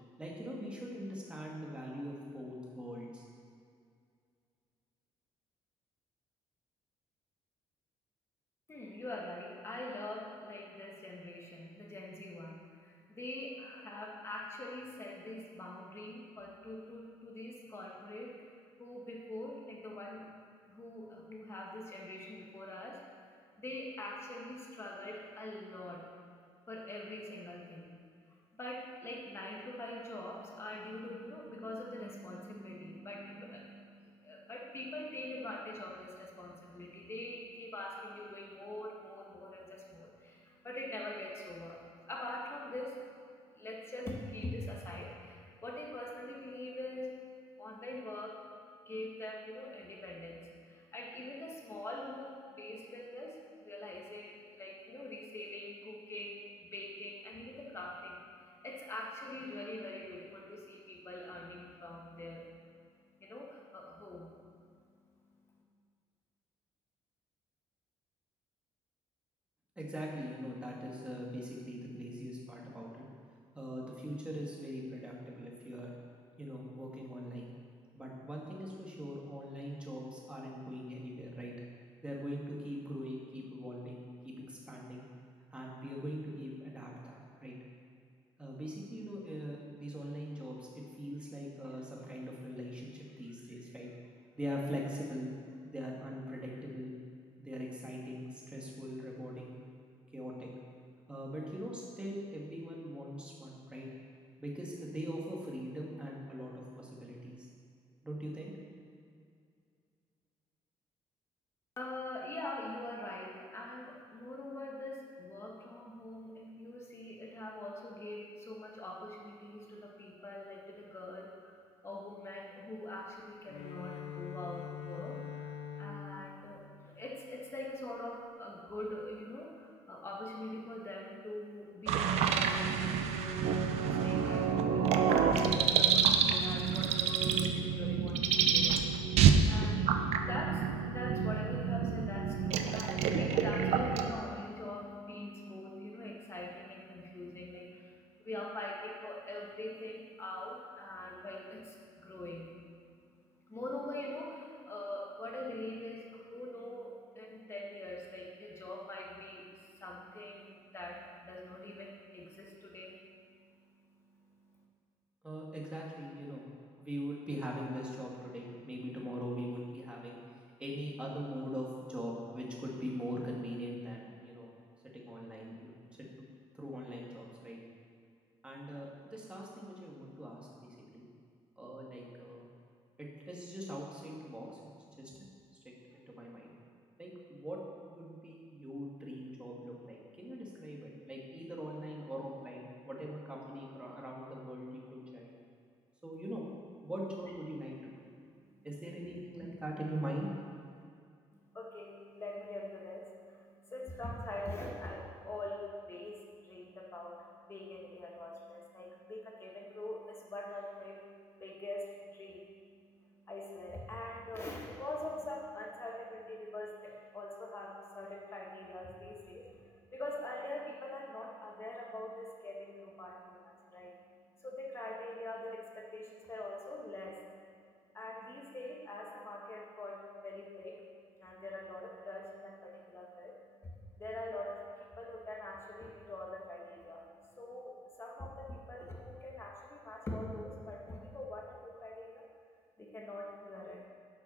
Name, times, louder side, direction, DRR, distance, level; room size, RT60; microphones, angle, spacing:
voice 1, 0.2-3.2 69.8-73.1 73.5-75.9 76.4-77.5 77.9-81.5 82.0-85.0 85.5-87.5 88.4-93.9 94.4-95.3 95.6-96.9 97.4-99.6 100.1-100.5 101.1-103.9 104.4-107.5 108.0-108.5 165.2-166.5 166.8-170.2 170.6-174.5 174.9-175.7 176.0-177.6 178.4-181.1 181.6-182.4 183.0-184.6 185.0-185.2 185.6-186.5 187.0-187.6 187.9-195.4 196.0-196.4 196.8-198.1 198.6-200.3, equal, 10° right, -3 dB, 2.1 m, -42 dB
voice 2, 8.7-18.3 18.8-20.3 20.7-23.0 23.6-26.0 26.7-27.9 28.5-47.2 47.5-48.4 48.8-65.6 111.8-164.6 198.3-198.7 201.3-224.0 224.4-227.2 227.9-230.8 231.2-233.7 234.0-242.2 242.8-243.8, left 1 dB, 25° left, -1 dB, 1.8 m, -44 dB
Bowed string instrument, 123.4-127.8, left 8 dB, 75° left, 0.9 m, -45 dB
sound 1, 131.9-144.1, right 7 dB, 85° right, 0.7 m, -29 dB
11.5 x 6.1 x 5.6 m, 2.3 s
cardioid pair, 135°, 11 cm